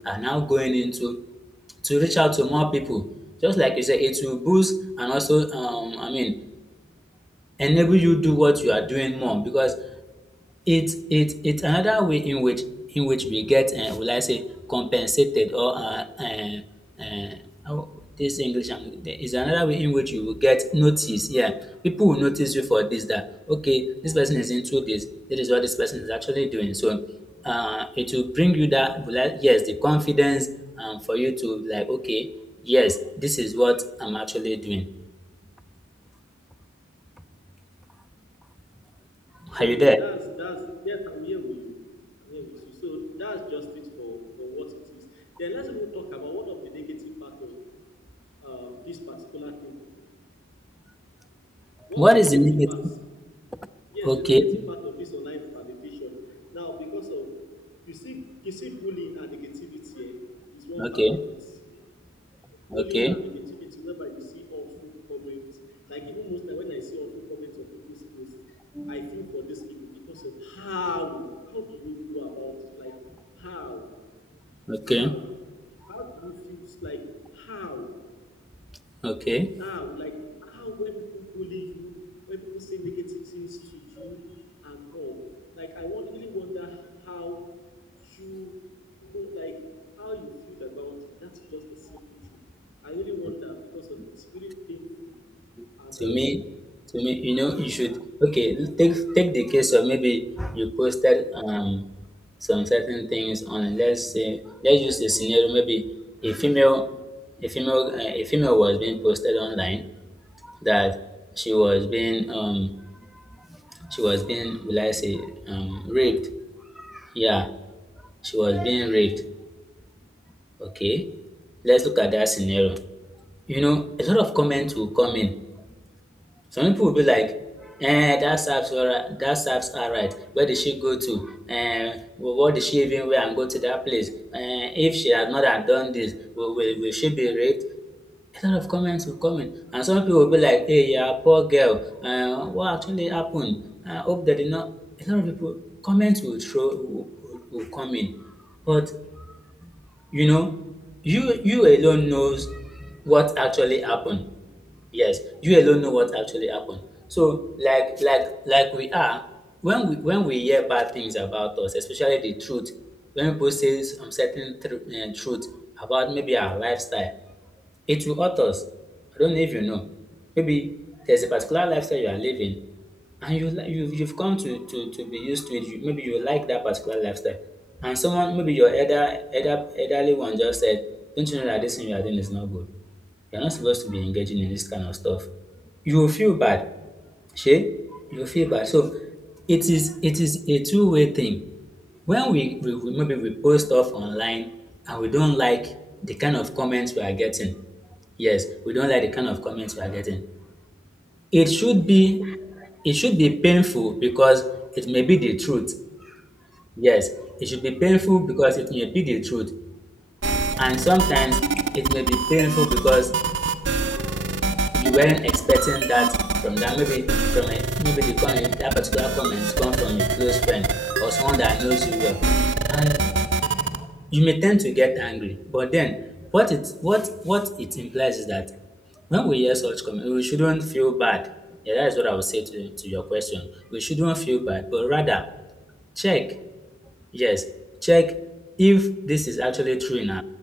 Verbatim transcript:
are now going into to reach out to more people. Just like you said, it will boost and also um I mean enable you do what you are doing more because it's it's it's another way in which in which we get uh, will I say compensated or uh, uh, uh, how this English um, there is another way in which you will get notice. Yeah, people will notice you for this. That okay, this person is into this. This is what this person is actually doing. So uh, it will bring you that will I- yes the confidence um, for you to like okay yes this is what I'm actually doing. Are you Yeah, there? that's that's yes, I'm here with you. I'm here with you. So that's just it for for what it is. Then let's even talk about one of the negative part of uh, this particular thing. One of What the is the negative parts, negative? yes, the negative Okay. part of this online validation. Now, because of you see, you see, bullying and negativity here is one part of Okay. it. Bullying and Okay. negativity, whereby you see awful comments. Like even most time when I see awful comments on people's posts, I feel for these people because of how how do you go about it? Like how how Okay. how do you feel? It's like how Okay. how like how when people bully you, when people say negative things to you and all. Like I want really wonder how you go like how you feel about it. That's just the simple truth. I really wonder because of it's really painful and To me, all. to me, you know, you should okay. Take take the case of maybe you posted um some certain things on. Let's say let's use the scenario. Maybe a female, a female, uh, a female was being posted online that she was being um she was being will I say um raped. Yeah, she was being raped. Okay, let's look at that scenario. You know, a lot of comments will come in. Some people will be like, eh, that serves her right, that serves her right. Where did she go to? Eh, well, what did she even wear and go to that place? Eh, if she had not have done this, will, will, will she be raped? A lot of comments will come in. And some people will be like, hey, yeah, poor girl. Uh, what actually happened? I hope they did not. A lot of people, comments will throw, will, will, will come in. But you know, you you alone knows what actually happened. Yes, you alone know what actually happened. So like like like we are when we when we hear bad things about us, especially the truth, when people say some certain tr- uh, truth about maybe our lifestyle, it will hurt us. I don't know if you know. Maybe there's a particular lifestyle you are living, and you li- you you've come to to to be used to it. You, maybe you like that particular lifestyle, and someone maybe your elder elder elderly one just said, "Don't you know that this thing you are doing is not good? You're not supposed to be engaging in this kind of stuff." You will feel bad. Shey, you will feel bad. So it is it is a two-way thing. When we, we, we maybe we post stuff online and we don't like the kind of comments we are getting, yes, we don't like the kind of comments we are getting. It should be it should be painful because it may be the truth. Yes, it should be painful because it may be the truth. And sometimes it may be painful because you weren't expecting that from that maybe from a maybe the comment that particular comment come from a close friend or someone that knows you well. And you may tend to get angry. But then what it what what it implies is that when we hear such comment, we shouldn't feel bad. Yeah, that is what I would say to, to your question. We shouldn't feel bad, but rather check, yes, check if this is actually true in our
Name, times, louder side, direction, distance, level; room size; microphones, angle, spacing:
voice 1, 0.0-1.2 1.8-3.1 3.4-6.4 7.6-9.8 10.7-12.7 12.9-16.6 17.0-17.9 18.2-25.0 25.3-27.0 27.4-30.5 30.8-32.3 32.6-34.9 39.4-40.1 52.0-52.9 54.1-54.5 60.8-61.2 62.7-63.1 68.7-69.0 74.7-75.1 79.0-79.5 84.0-84.1 95.6-95.7 96.0-96.4 96.9-101.8 102.4-105.8 106.2-106.9 107.4-109.8 110.5-111.0 111.4-112.7 113.9-116.2 116.8-117.5 118.2-119.2 120.6-121.1 121.6-122.8 123.5-125.3 126.5-127.4 127.7-137.6 138.3-143.6 143.8-144.7 145.0-145.6 145.8-148.1 148.7-148.9 149.6-149.7 150.1-150.5 151.0-154.2 154.9-156.8 157.1-159.3 159.6-162.7 163.2-165.5 165.8-167.1 167.9-168.6 169.2-169.9 170.4-170.7 171.1-172.6 173.2-177.4 177.8-180.8 181.2-182.7 183.3-185.2 185.9-186.7 187.4-187.7 188.1-189.0 189.5-191.4 192.1-194.5 194.9-195.7 196.0-197.5 198.2-200.2 201.3-205.7 206.8-207.1 207.4-209.5 210.6-213.1 213.9-214.2 214.7-220.7 221.0-222.2 222.7-223.0 223.7-223.9 224.1-226.0 226.3-228.5 229.1-231.3 231.7-235.3 236.0-236.3 237.1-237.5 237.8-238.2 238.6-240.2, equal, ahead, 1.0 m, -22 dB
voice 2, 39.6-41.7 42.2-43.7 44.0-47.6 48.4-49.7 51.9-52.3 52.7-52.8 53.9-54.4 54.7-57.3 57.9-60.2 60.5-61.2 61.7-61.9 62.7-63.3 63.6-65.4 65.9-68.3 68.9-73.0 73.4-73.8 74.9-75.2 75.9-77.0 77.3-77.9 79.6-80.1 80.4-82.0 82.3-84.2 84.6-85.2 85.5-87.4 88.0-88.5 89.0-89.5 90.0-91.6 91.9-92.0 92.8-94.9 95.8-96.2, left 2 dB, 65° left, 3.7 m, -36 dB
sound 1, 210.2-223.8, right 3 dB, 60° right, 1.7 m, -23 dB
26.5 x 22.0 x 9.6 m
head